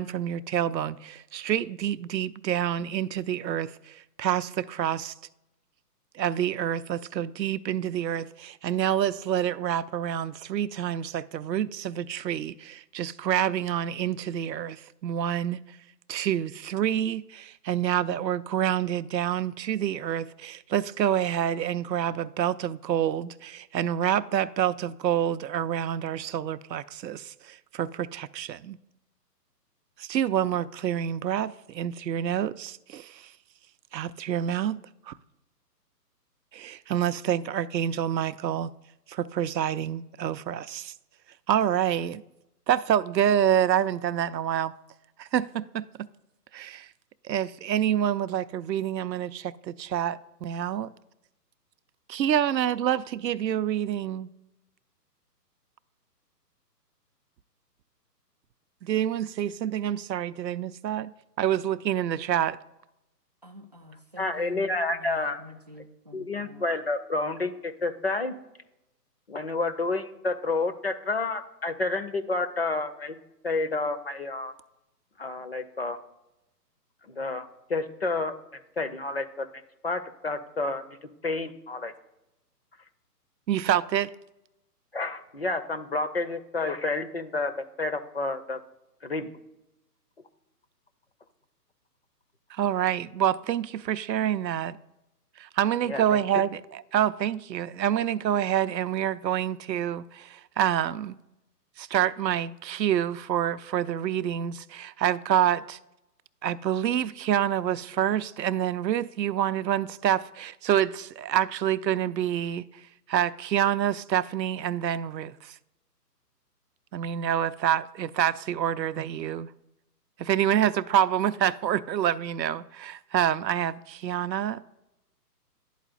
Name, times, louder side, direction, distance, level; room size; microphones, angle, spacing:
voice 1, 0.0-5.1 6.1-15.6 16.1-28.8 30.0-33.3 33.9-34.8 35.1-35.2 36.5-38.7 39.1-40.9 41.5-42.2 42.7-44.7 45.2-45.9 46.5-46.9 47.3-50.9 52.1-54.3 58.8-61.1 61.4-62.6 83.5-84.1 92.5-94.8 95.4-96.6 96.9-101.2 101.8-105.8 106.4-112.6 113.1-115.5 116.9-119.5 120.2-124.6, right 10 dB, 85° right, 0.6 m, -27 dB
voice 2, 63.4-66.7, left 1 dB, 30° right, 0.4 m, -48 dB
voice 3, 64.2-65.4 66.1-68.3 69.3-73.2 73.4-74.5 75.2-76.0 77.0-78.3 78.8-79.5 79.8-81.9 84.9-87.5 87.8-88.6 89.0-89.3 95.8-96.4, left 3 dB, 40° left, 0.4 m, -30 dB
12.0 x 4.1 x 2.4 m
hypercardioid pair, 145°, 49 cm